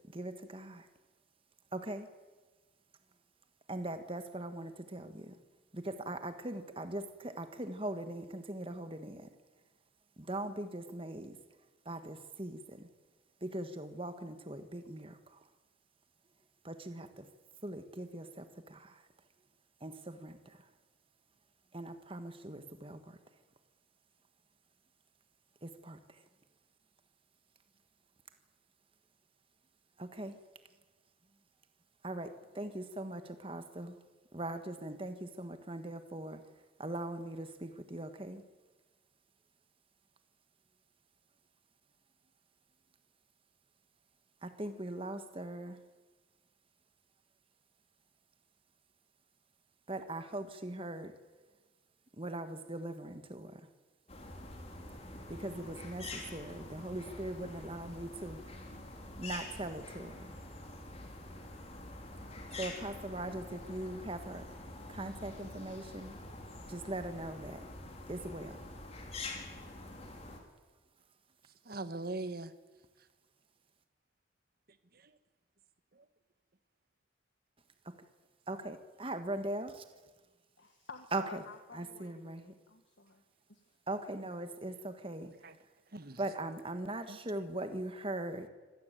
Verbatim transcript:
give it to God. Okay? And that, that's what I wanted to tell you. Because I, I couldn't, I just, I couldn't hold it in, continue to hold it in. Don't be dismayed by this season because you're walking into a big miracle. But you have to fully give yourself to God and surrender. And I promise you it's well worth it. It's worth it. Okay? All right. Thank you so much, Apostle Rogers, and thank you so much, Rondell, for allowing me to speak with you, okay? I think we lost her, but I hope she heard what I was delivering to her because it was necessary. The Holy Spirit wouldn't allow me to not tell it to her. So Apostle Rogers, if you have her contact information, just let her know that as well. Hallelujah. Okay. Okay. Hi, Rondell. Okay. I see it right here. Okay, no, it's it's okay. But I'm I'm not sure what you heard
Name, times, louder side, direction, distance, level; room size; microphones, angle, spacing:
voice 1, 0.1-0.9 1.7-2.1 3.7-5.4 5.7-9.3 10.2-11.4 11.8-12.9 13.4-15.4 16.6-17.2 17.6-19.0 19.8-20.6 21.7-23.2 25.6-26.2 30.0-30.4 32.0-34.0 34.3-36.4 36.8-38.4 44.4-45.8 49.9-51.1 52.1-53.7 55.3-58.6 59.2-60.3 62.6-64.4 64.9-66.1 66.7-67.6 68.1-68.6 77.8-77.9 78.5-79.8 81.1-81.4 81.7-82.5 83.9-85.3 86.2-88.5, right 1 dB, 25° right, 1.5 m, -40 dB
sound 1, 54.1-70.4, left 2 dB, 30° left, 3.7 m, -46 dB
voice 2, 71.4-72.5 73.0-73.1 74.7-75.2 75.9-76.1 85.4-85.6 85.9-86.2 87.1-87.2, right 2 dB, 50° right, 1.3 m, -42 dB
voice 3, 80.6-83.2 83.5-83.7, left 4 dB, 60° left, 1.6 m, -52 dB
25.0 x 17.0 x 9.1 m
head